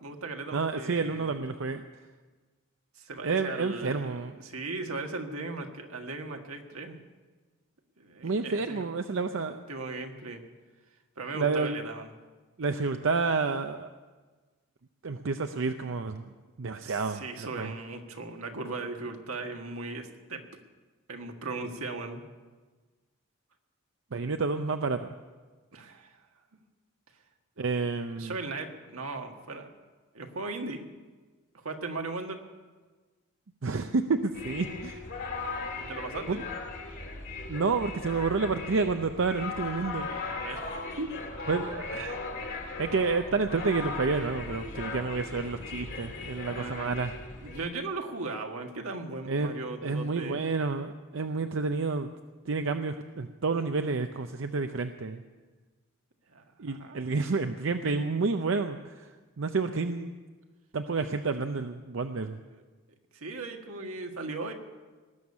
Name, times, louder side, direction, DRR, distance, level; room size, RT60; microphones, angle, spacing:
voice 1, 0.0-1.4 3.0-4.2 4.4-7.0 8.0-8.9 9.2-10.4 11.2-12.1 16.6-20.4 21.1-22.2 25.7-26.2 28.2-29.7 30.1-30.9 31.5-32.4 35.8-36.4 39.9-40.7 41.0-41.1 46.5-47.0 47.4-50.5 56.3-57.1 63.1-64.5, right 3 dB, 85° right, 3 dB, 1.7 m, -38 dB
voice 2, 0.5-1.8 3.2-4.3 8.2-9.6 11.3-11.8 12.6-13.9 15.0-17.7 24.1-25.1 27.6-28.4 33.6-35.0 36.3-36.4 37.5-40.1 41.5-42.2 42.8-47.1 49.3-49.5 49.8-52.1 52.5-55.2 56.6-59.1 59.4-60.1 60.7-62.4, right 4 dB, 65° right, 7 dB, 0.6 m, -29 dB
sound 1, 34.3-47.7, left 3 dB, 55° left, 2.5 m, -38 dB
19.0 x 7.2 x 9.7 m, 1.3 s
head